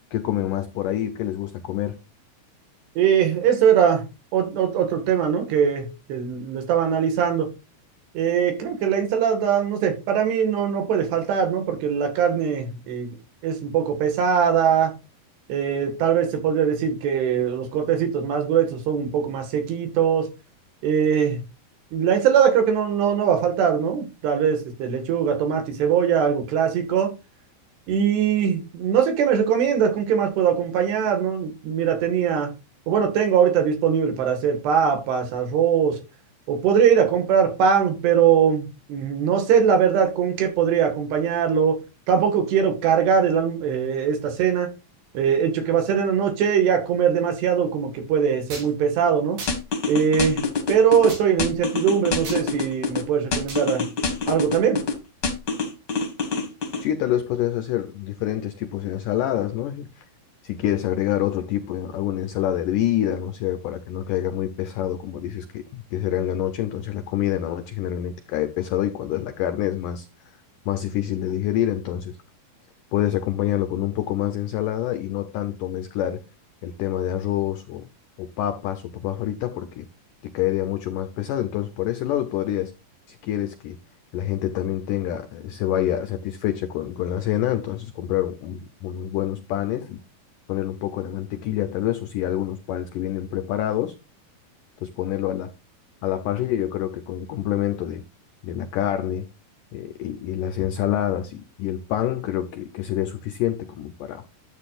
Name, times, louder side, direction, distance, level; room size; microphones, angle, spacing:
voice 1, 0.1-2.0 56.8-60.1 60.4-70.1 70.7-72.2 72.9-76.2 76.6-77.9 78.2-79.9 80.2-82.7 83.1-83.8 84.1-90.0 90.5-93.9 94.8-95.5 96.0-98.0 98.4-99.3 99.7-104.2, left 12 dB, 90° left, 1.8 m, -27 dB
voice 2, 3.0-4.0 4.3-7.5 8.2-13.2 13.4-14.9 15.5-20.3 20.8-21.4 21.9-27.1 27.9-32.5 32.9-36.0 36.5-41.8 42.1-44.7 45.1-49.4 49.9-50.4 50.7-53.9 54.3-54.8, right 7 dB, 85° right, 4.0 m, -21 dB
sound 1, 48.5-48.7 49.4-49.6 51.1-51.2 52.2-52.4 53.5-53.7, right 3 dB, 70° right, 5.8 m, -35 dB
sound 2, 49.5-51.1 51.4-53.0 53.3-54.9 55.2-56.8, left 4 dB, 60° left, 1.1 m, -25 dB
12.0 x 7.8 x 2.5 m
omnidirectional pair, 4.7 m